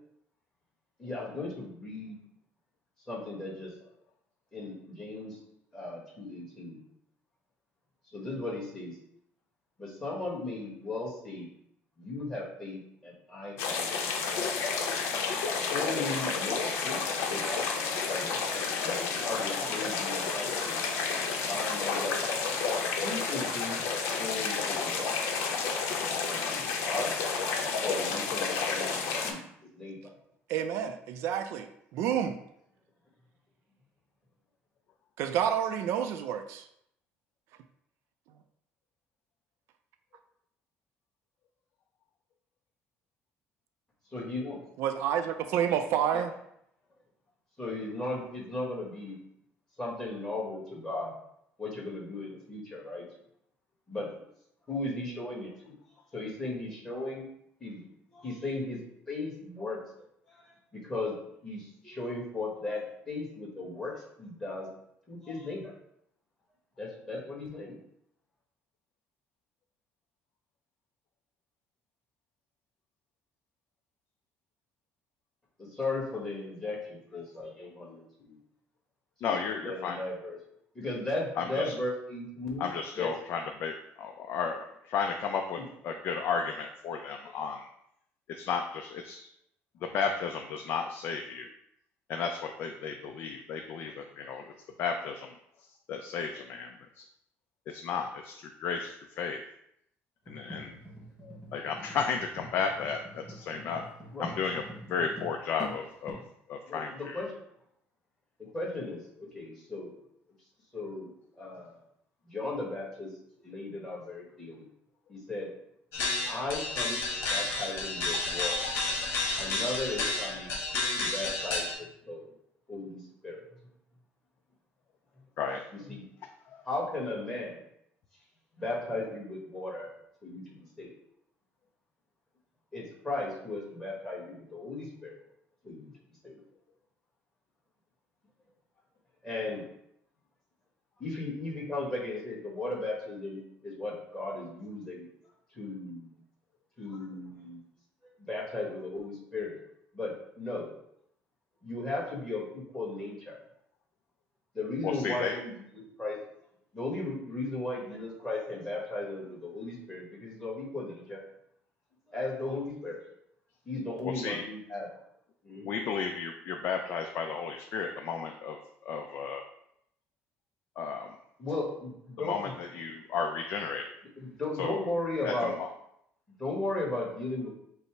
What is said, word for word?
Yeah, I was going to read something that just in James uh, two eighteen. So this is what he says. But someone may well say, "You have faith, and I have works. Show me your faith without works, and I will show you my faith by my works. Who is he showing his works? God, or looking at his his neighbor?" Amen. Exactly. Boom. Because God already knows his works. So he won't. Was eyes like a flame of fire? So it's not it's not going to be something novel to God what you're going to do in the future, right? But who is he showing it to? So he's saying he's showing his he's saying his faith works because he's showing forth that faith with the works he does to his neighbor. That's that's what he's saying. But sorry for the interjection, Chris. I just wanted to No, to you're you're explain fine. that verse because that I'm that just verse eighteen I'm just still that's trying to ba- are trying to come up with a good argument for them on it's not just it's the baptism does not save you. And that's what they, they believe. They believe that, you know, it's the baptism that saves a man. It's it's not. It's through grace through faith. And and like I'm trying to combat that at the same time. I'm doing a very poor job of of, of trying the to question the question is okay. So so uh, John the Baptist laid it out very clearly. He said, "I come baptizing with water. Another is coming to baptize with the Holy Spirit." right. You see, how can a man baptize you with water for you to be saved? It's Christ who has to baptize you with the Holy Spirit for you to be saved. And if he if he comes back and says the water baptism is what God is using to to baptize with the Holy Spirit, but no, you have to be of equal nature. The Well, reason see, why they Jesus Christ, the only re- reason why Jesus Christ can baptize us with the Holy Spirit because he's of equal nature as the Holy Spirit. He's the well, only one see, who has. Mhm. we believe you're you're baptized by the Holy Spirit the moment of of uh, um, Well, the moment don't that you are regenerated. don't don't So worry at the about mo- don't worry about dealing with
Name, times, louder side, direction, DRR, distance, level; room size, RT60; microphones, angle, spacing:
voice 1, 1.0-2.2 3.1-3.7 4.5-5.4 5.7-6.8 8.1-9.0 9.8-11.5 12.0-14.5 15.6-17.0 17.3-17.7 18.1-18.6 19.0-20.8 21.4-22.3 22.9-23.9 24.1-25.1 25.4-25.5 26.1-27.1 27.8-30.1 44.1-44.6 46.1-46.2 47.6-49.2 49.8-51.1 51.6-53.1 53.9-54.1 54.7-55.8 56.1-57.2 57.6-58.8 59.1-61.1 61.4-63.9 64.2-64.7 65.1-65.7 66.8-67.8 75.6-78.4 79.3-79.4 79.6-80.4 80.7-82.6 82.9-83.1 85.6-85.7 104.1-104.3 106.7-107.3 108.4-109.9 110.7-111.1 111.4-111.8 112.2-113.1 113.4-114.7 115.1-115.5 116.2-117.0 117.3-118.7 119.3-120.5 120.9-122.2 122.7-123.4 125.7-126.1 126.6-127.6 128.6-129.9 130.2-130.9 132.7-135.2 135.6-135.9 136.2-136.4 139.2-139.6 141.0-145.1 145.5-146.1 146.8-147.6 148.2-149.5 149.9-150.7 151.6-153.3 154.5-156.2 156.7-161.2 162.1-163.0 163.6-164.9 165.4-165.7 171.4-172.5 174.2-175.5 176.4-177.5, left 2 dB, 10° left, -5 dB, 1.3 m, -36 dB
sound 1, 13.6-29.3, left 5 dB, 90° left, 0.6 m, -31 dB
voice 2, 30.5-32.4 35.2-36.7 44.8-46.3, right 9 dB, 80° right, 8 dB, 0.4 m, -29 dB
voice 3, 79.2-80.0 81.4-81.6 82.6-87.7 88.4-89.3 89.8-91.5 92.1-94.5 94.8-95.3 95.9-97.0 97.7-98.9 99.2-99.4 100.3-100.8 101.2-103.8 104.2-104.6 104.9-106.2 106.5-107.2 125.4-125.7 154.8-155.4 164.0-164.4 165.6-169.4 170.8-171.1 172.2-173.8 174.6-174.8 175.2-175.5, left 6 dB, 55° left, 4 dB, 0.4 m, -33 dB
sound 2, 100.3-106.1, left 1 dB, 5° right, 0.9 m, -45 dB
sound 3, 115.9-121.7, left 3 dB, 70° left, 1.2 m, -31 dB
5.3 x 2.0 x 4.5 m, 0.74 s
cardioid pair, 165°, 5 cm